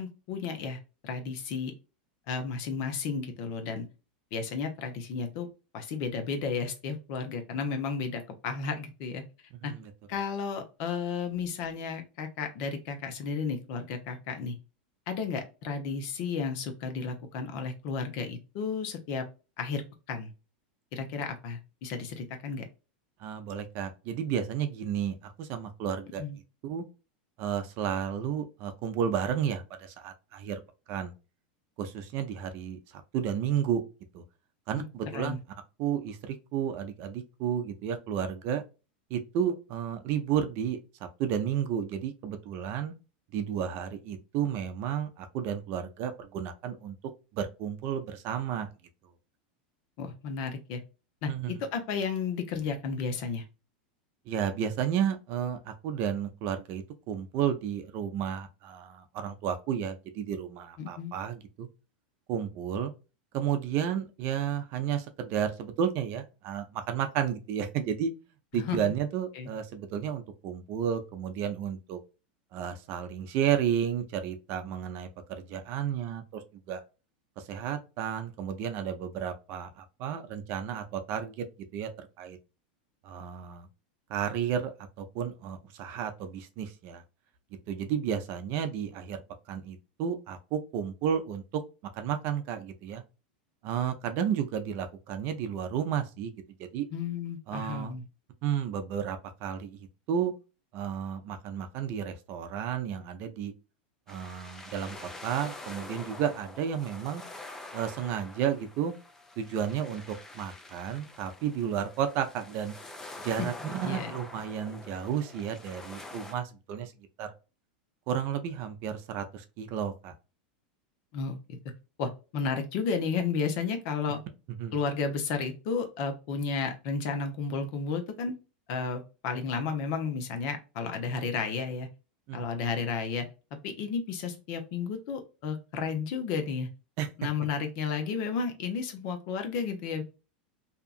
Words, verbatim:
punya ya tradisi, eee, masing-masing gitu loh dan biasanya tradisinya tuh pasti beda-beda ya setiap keluarga karena memang beda kepala gitu ya. Nah Mhm, betul. kalau, eee, misalnya Kakak dari Kakak sendiri nih, keluarga Kakak nih, ada nggak tradisi yang suka dilakukan oleh keluarga itu setiap akhir pekan? Kira-kira apa? Bisa diceritakan nggak? Eee, boleh, Kak. Jadi biasanya gini, aku sama keluarga Mhm. itu, eee, selalu, eee, kumpul bareng ya pada saat akhir pekan, khususnya di hari Sabtu dan Minggu gitu. Karena Ih, kebetulan keren. aku, istriku, adik-adikku gitu ya, keluarga itu, eee, libur di Sabtu dan Minggu. Jadi kebetulan di dua hari itu memang aku dan keluarga pergunakan untuk berkumpul bersama gitu. Wah, menarik ya. Nah, itu Mhm. apa yang dikerjakan biasanya? Ya, biasanya, eee, aku dan keluarga itu kumpul di rumah, eee, orang tuaku ya, jadi di rumah Mhm. papa gitu, kumpul, kemudian ya hanya sekedar sebetulnya ya, eee, makan-makan gitu ya. Jadi tujuannya tuh, Oke. eee, sebetulnya untuk kumpul, kemudian untuk, eee, saling sharing, cerita mengenai pekerjaannya, terus juga kesehatan, kemudian ada beberapa apa, rencana atau target gitu ya terkait Eee, karir ataupun, eee, usaha atau bisnis ya, gitu. Jadi biasanya di akhir pekan itu aku kumpul untuk makan-makan, Kak, gitu ya. Eee, kadang juga dilakukannya di luar rumah sih gitu. Jadi, Mmm, eee paham. mhm, beberapa kali itu, eee, makan-makan di restoran yang ada di, eee, dalam kota, kemudian juga ada yang memang, eee, sengaja gitu tujuannya untuk makan tapi di luar kota, Kak, dan jaraknya Iya. lumayan jauh sih ya dari rumah sebetulnya sekitar kurang lebih hampir seratus kilo, Kak. Oh, gitu. Wah, menarik juga nih kan biasanya kalau Mhm, keluarga besar itu, eee, punya rencana kumpul-kumpul tuh kan, eee, paling lama memang misalnya kalau ada hari raya ya, kalau ada mhm. hari raya. Tapi ini bisa setiap minggu tuh, eee, keren juga nih ya. Nah, menariknya lagi memang ini semua keluarga gitu ya,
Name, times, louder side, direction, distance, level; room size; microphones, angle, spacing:
voice 1, 0.0-1.7 2.3-3.9 4.3-5.5 5.7-9.2 9.6-9.7 10.1-14.5 15.1-19.2 19.6-20.3 20.9-22.6 26.2-26.4 34.8-34.9 35.1-35.4 50.0-50.8 51.2-53.4 60.8-61.1 68.5-68.8 69.3-69.5 96.9-98.0 113.4-113.5 113.8-114.1 121.1-121.6 122.0-124.2 124.7-128.3 128.7-131.9 132.3-133.3 133.6-136.7 137.2-140.0, left 5 dB, 55° left, 0.8 m, -33 dB
voice 2, 9.6-9.9 23.2-26.2 26.6-26.8 27.4-30.6 30.9-31.1 31.8-33.8 34.1-34.2 34.7-35.4 35.8-38.6 39.1-42.9 43.3-47.0 47.3-48.7 51.3-51.6 54.3-61.7 62.3-62.9 63.3-68.1 68.5-72.0 72.5-76.8 77.4-81.5 81.7-82.4 83.0-83.7 84.1-87.0 87.7-89.2 89.5-91.6 91.9-93.0 93.6-96.3 96.6-96.9 97.5-97.9 98.4-100.3 100.7-103.5 104.1-107.2 107.7-108.9 109.4-112.7 113.2-116.9 117.2-117.3 118.1-120.1 124.6-124.7 132.3-132.4 137.0-137.1, right 8 dB, 50° right, 0.6 m, -32 dB
sound 1, 104.1-116.3, left 2 dB, 10° left, 0.5 m, -46 dB
2.8 x 2.4 x 2.4 m
supercardioid pair, 130°, 5 cm